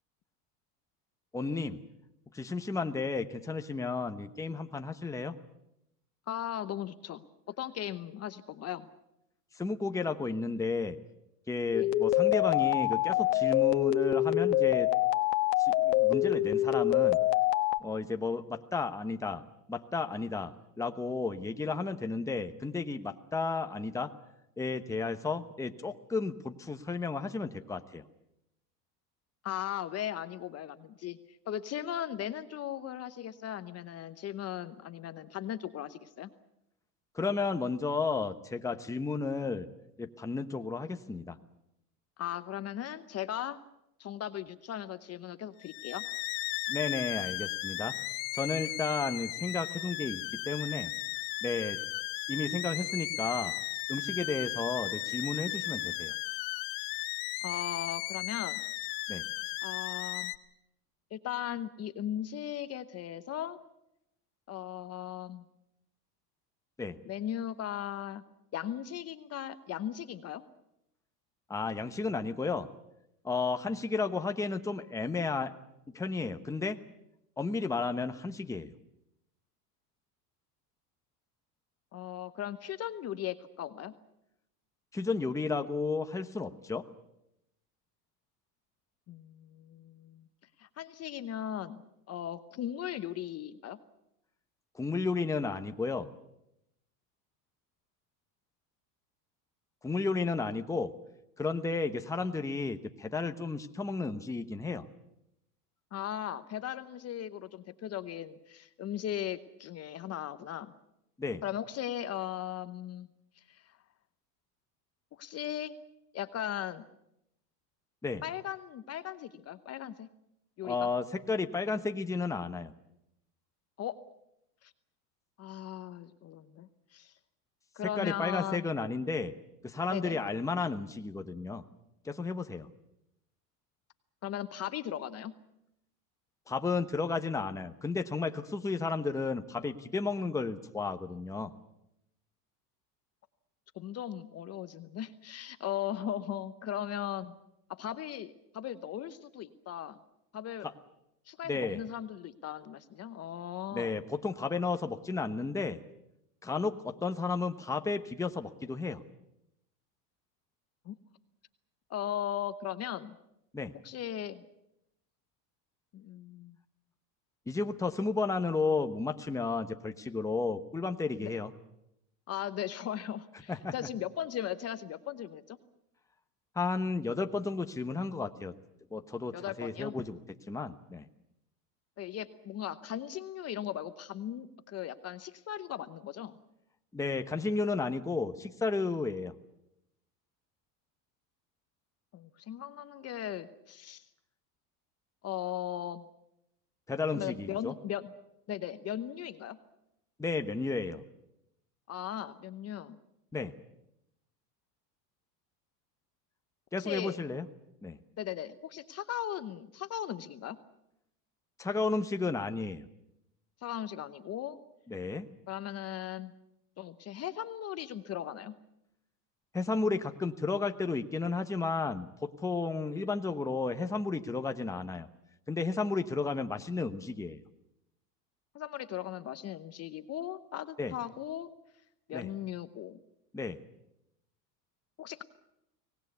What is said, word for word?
온님, 혹시 심심한데 괜찮으시면 이 게임 한 판 하실래요? 아, 너무 좋죠. 어떤 게임 하실 건가요? 스무고개라고 있는데 이게 뭐 상대방이 그 계속 질문을 하면 이제 지- 문제를 낸 사람은 어 이제 뭐 맞다 아니다 맞다 아니다라고 얘기를 하면 되는데 근데 이 맞다 아니다에 대해서 예, 조금 보충 설명을 하시면 될 것 같아요. 아, 왜 아니고 왜 맞는지. 그러면 질문 내는 쪽을 하시겠어요? 아니면은 질문 아니면은 받는 쪽으로 하시겠어요? 그러면 먼저 제가 질문을 예, 받는 쪽으로 하겠습니다. 아, 그러면은 제가 정답을 유추하면서 질문을 계속 드릴게요. 네네, 알겠습니다. 저는 일단 생각해둔 게 있기 때문에, 네, 이미 생각했으니까 음식에 대해서 네, 질문을 해주시면 되세요. 어, 그러면, 네, 어, 일단 이 음식에 대해서, 어, 네. 메뉴가 양식인가, 양식인가요? 아, 양식은 아니고요. 어, 한식이라고 하기에는 좀 애매한 편이에요. 근데 엄밀히 말하면 한식이에요. 어, 그럼 퓨전 요리에 가까운가요? 퓨전 요리라고 할 순 없죠. 음, 한식이면 어, 국물 요리인가요? 국물 요리는 아니고요. 국물 요리는 아니고, 그런데 이게 사람들이 배달을 좀 시켜 먹는 음식이긴 해요. 아, 배달 음식으로 좀 대표적인 음식 중에 하나구나. 그러면 네. 혹시 음, 혹시 약간 네. 빨간 빨간색인가요? 빨간색 요리가? 어, 색깔이 빨간색이지는 않아요. 어? 아, 어려운데. 색깔이 그러면 빨간색은 아닌데 그 사람들이 네네. 알 만한 음식이거든요. 계속 해보세요. 그러면 밥이 들어가나요? 밥은 들어가지는 않아요. 근데 정말 극소수의 사람들은 밥에 비벼 먹는 걸 좋아하거든요. 점점 어려워지는데. 어, 그러면 아, 밥이 밥을 넣을 수도 있다. 밥을 바- 추가해서 먹는 네, 사람들도 있다는 말씀이죠? 어, 네, 보통 밥에 넣어서 먹지는 않는데 간혹 어떤 사람은 밥에 비벼서 먹기도 해요. 어, 그러면 네, 혹시 음, 이제부터 스무 번 안으로 못 맞추면 이제 벌칙으로 꿀밤 때리게 네. 해요. 아, 네, 좋아요. 제가 지금 몇 번 질문, 제가 지금 몇 번 질문했죠? 한 여덟 번 정도 질문한 것 같아요. 뭐 저도 여덟 자세히 번이요? 세어보지 못했지만, 네. 네, 이게 뭔가 간식류 이런 거 말고 밥, 그 약간 식사류가 맞는 거죠? 네, 간식류는 아니고 식사류예요. 어, 생각나는 게, 어, 배달 그러면 면, 음식이죠. 면, 네네, 면류인가요? 네, 면류예요. 아, 면류. 네, 계속 혹시, 해보실래요? 네. 네네네, 혹시 차가운, 차가운 음식인가요? 차가운 음식은 아니에요. 차가운 음식 아니고, 네. 그러면은, 좀 혹시 해산물이 좀 들어가나요? 해산물이 가끔 들어갈 때도 있기는 하지만 보통 일반적으로 해산물이 들어가지는 않아요. 근데 해산물이 들어가면 맛있는 음식이에요. 해산물이 들어가면 맛있는 음식이고, 네, 따뜻하고, 네, 면류고. 네. 혹시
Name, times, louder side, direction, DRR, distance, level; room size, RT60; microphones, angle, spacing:
voice 1, 1.3-1.8 2.3-5.3 9.6-11.0 11.5-14.9 15.6-17.2 17.8-19.4 19.7-20.5 20.8-24.1 24.6-28.0 37.1-39.7 40.0-41.4 46.7-47.9 48.3-50.9 51.4-51.8 52.3-53.5 53.9-56.1 59.1-59.2 66.8-67.0 71.5-72.7 73.2-75.5 75.9-76.8 77.4-78.7 84.9-86.8 94.7-96.1 99.8-100.9 101.4-104.9 111.2-111.4 118.0-118.2 120.6-122.7 128.0-129.3 129.6-131.6 132.0-132.7 136.5-141.5 150.6-150.7 151.5-151.8 153.7-155.8 156.4-159.0 163.5-163.7 167.5-171.5 173.5-173.7 176.6-178.5 178.9-180.2 180.5-181.1 186.9-189.3 196.9-197.7 200.2-201.0 203.3-203.5 206.7-207.5 207.8-208.0 211.6-212.8 214.9-215.3 219.5-225.1 225.5-227.4 230.8-230.9 232.1-232.3 233.3-233.6, left 4 dB, 5° left, 7 dB, 1.0 m, -33 dB
voice 2, 6.3-8.9 11.7-11.9 29.4-31.2 31.5-36.3 42.2-43.6 44.0-46.0 57.4-58.6 59.6-60.3 61.1-63.6 64.5-65.4 67.0-68.2 68.5-70.4 81.9-83.9 89.1-90.2 90.6-91.8 92.1-93.8 105.9-110.7 111.4-113.1 113.5-113.6 115.2-115.7 116.1-116.9 118.2-120.1 120.6-120.9 123.8-124.0 124.6-124.7 125.4-127.1 127.8-128.7 129.9-130.2 134.2-135.3 143.8-147.4 147.7-150.0 150.3-150.7 151.3-154.0 160.9-161.0 161.9-163.2 163.8-164.4 165.9-166.6 171.2-171.4 172.3-175.6 179.3-179.9 182.0-186.4 192.1-194.0 195.2-196.0 197.1-198.1 198.5-199.6 201.9-203.0 206.8-207.2 208.2-210.6 213.6-214.6 215.5-216.3 216.8-218.6 228.5-231.5 232.1-233.0 235.0-235.2, left 11 dB, 30° left, 11 dB, 0.9 m, -38 dB
sound 1, 11.7-17.8, left 16 dB, 85° left, 1.3 m, -26 dB
sound 2, 45.6-60.4, left 22 dB, 55° left, 1.2 m, -36 dB
24.5 x 18.5 x 8.2 m, 0.83 s
supercardioid pair, 130°, 48 cm